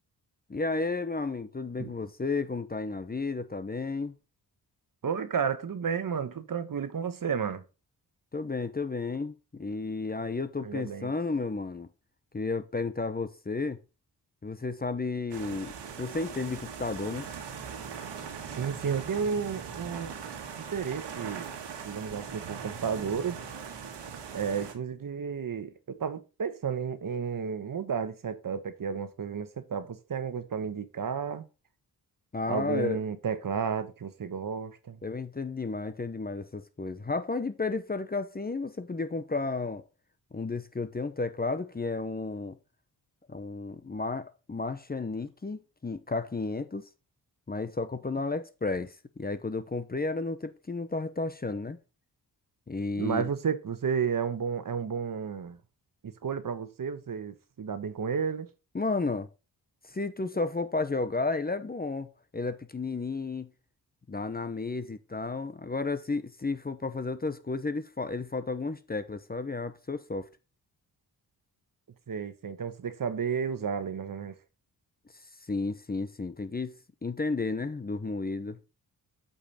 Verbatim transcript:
E aí, meu amigo, tudo bem com você? Como tá aí na vida? Tá bem? Oi, cara, tudo bem, mano? Tudo tranquilo e com você, mano? Tô bem, tô bem. E aí eu tô Ainda bem. pensando, meu mano, queria perguntar a você, se você sabe, se você entende de computador, né? Sim, sim, eu tenho um, um interesse, digamos assim, por computadores. É, inclusive, eu tava pensando em, em mudar de setup aqui, algumas coisas no meu setup. Você tem alguma coisa para me indicar? Ah, eu, Algum teclado que você gosta? eu entendo demais, eu entendo demais dessas coisas. Rapaz, de periférico assim, você podia comprar um, um desse que eu tenho, um teclado, que é um, é um Ma- Machinic K quinhentos, mas só comprou no AliExpress. E aí quando eu comprei era no tempo que não tava taxando, né? Mas E você, você é um bom, é um bom escolha para você, você se dá bem com ele? mano, se tu só for pra jogar, ele é bom. Ele é pequenininho, dá na mesa e tal. Agora, se, se for pra fazer outras coisas, ele, fa ele falta algumas teclas, sabe? Aí a pessoa sofre. Sei, sei. Então você tem que saber usá-la aí, mais ou menos. Sim, sim, sim. Tem que s- entender, né? Do moído.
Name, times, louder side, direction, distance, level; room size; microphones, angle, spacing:
voice 1, 0.5-4.2 8.3-11.9 12.3-13.8 14.4-17.3 32.3-33.0 35.0-39.8 40.3-42.6 43.3-46.9 47.5-51.8 52.7-53.3 58.7-59.3 59.9-63.5 64.1-70.3 75.5-76.7 77.0-78.6, left 3 dB, 20° left, 0.9 m, -32 dB
voice 2, 5.0-7.6 10.6-11.1 18.5-20.2 20.6-21.5 21.8-23.4 24.3-31.5 32.5-35.0 53.0-55.6 56.0-58.5 72.1-74.3, right 6 dB, 50° right, 1.3 m, -32 dB
sound 1, 15.3-24.7, right 7 dB, 85° right, 1.8 m, -40 dB
8.5 x 5.4 x 4.2 m
cardioid pair, 60°, 41 cm